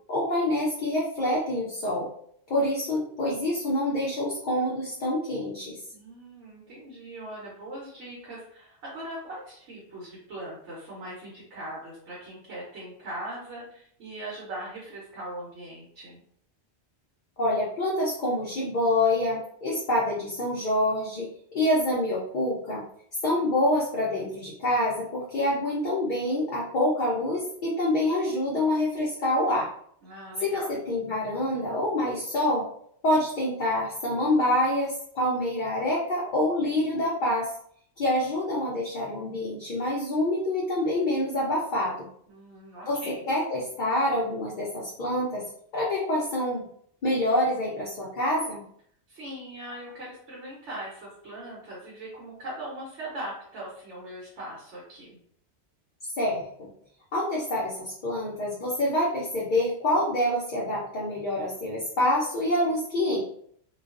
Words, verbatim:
ou painéis que refletem o sol, por isso, pois isso não deixa os cômodos tão quentes. Hum, entendi. Olha, boas dicas. Agora, quais tipos de plantas são mais indicadas para quem quer ter em casa e ajudar a refrescar o ambiente? Olha, plantas como jiboia, espada de São Jorge e a zamioculca são boas para dentro de casa porque aguentam bem a pouca luz e também ajudam a refrescar o ar. Ah, Se legal. você tem varanda ou mais sol, pode tentar samambaias, palmeira areca ou lírio da paz, que ajudam a deixar o ambiente mais úmido e também menos abafado. Hum, Você ok. quer testar algumas dessas plantas para ver quais são melhores aí para sua casa? Sim, ah, eu quero experimentar essas plantas e ver como cada uma se adapta assim ao meu espaço aqui. Certo. Ao testar essas plantas, você vai perceber qual delas se adapta melhor ao seu espaço e à luz que entra.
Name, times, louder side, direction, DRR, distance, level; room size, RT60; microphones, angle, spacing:
voice 1, 0.1-2.1 2.5-5.8 17.4-21.3 21.5-22.8 23.2-29.7 30.4-32.7 33.0-37.5 38.0-42.1 42.9-45.4 45.7-46.6 47.0-48.6 56.2-56.7 57.1-63.2, left 1 dB, 55° left, -5 dB, 0.6 m, -26 dB
voice 2, 5.9-16.2 30.0-30.7 42.3-43.2 49.1-55.2, right 1 dB, 85° right, -5 dB, 1.0 m, -40 dB
2.4 x 2.2 x 2.3 m, 0.65 s
omnidirectional pair, 1.2 m